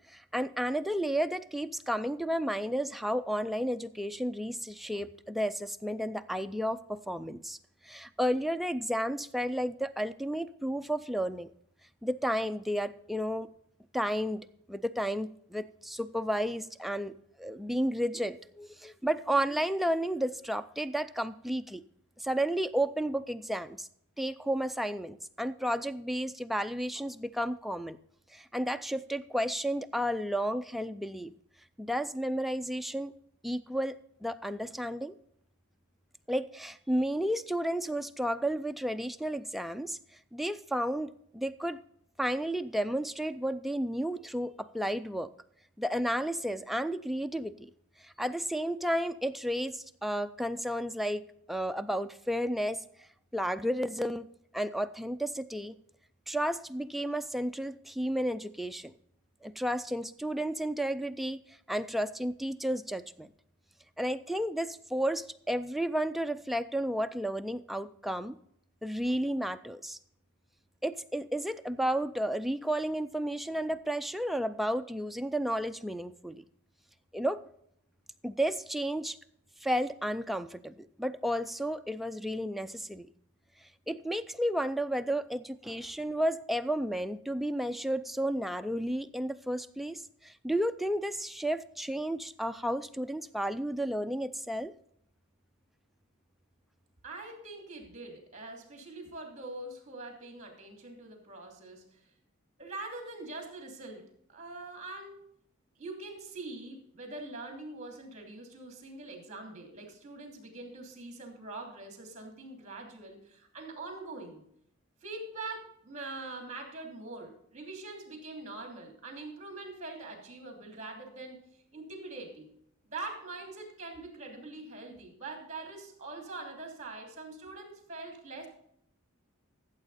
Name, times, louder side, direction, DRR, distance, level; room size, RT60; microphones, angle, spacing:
voice 1, 0.0-7.6 7.8-11.5 12.0-13.5 13.9-17.1 17.4-21.8 22.2-23.9 24.2-28.0 28.3-31.3 31.8-33.1 33.4-35.2 36.3-40.0 40.3-41.8 42.2-45.3 45.8-47.7 48.0-52.8 53.3-54.3 54.5-55.7 56.3-58.9 59.4-63.3 64.0-68.4 68.8-70.0 70.8-76.4 77.1-77.4 78.2-79.2 79.6-83.1 83.9-94.7, equal, ahead, 9 dB, 0.4 m, -32 dB
voice 2, 97.0-102.0 102.6-105.2 105.7-114.4 115.0-121.4 121.7-122.5 122.8-128.5, right 2 dB, 35° right, 3 dB, 3.0 m, -43 dB
13.5 x 7.7 x 4.2 m, 0.71 s
head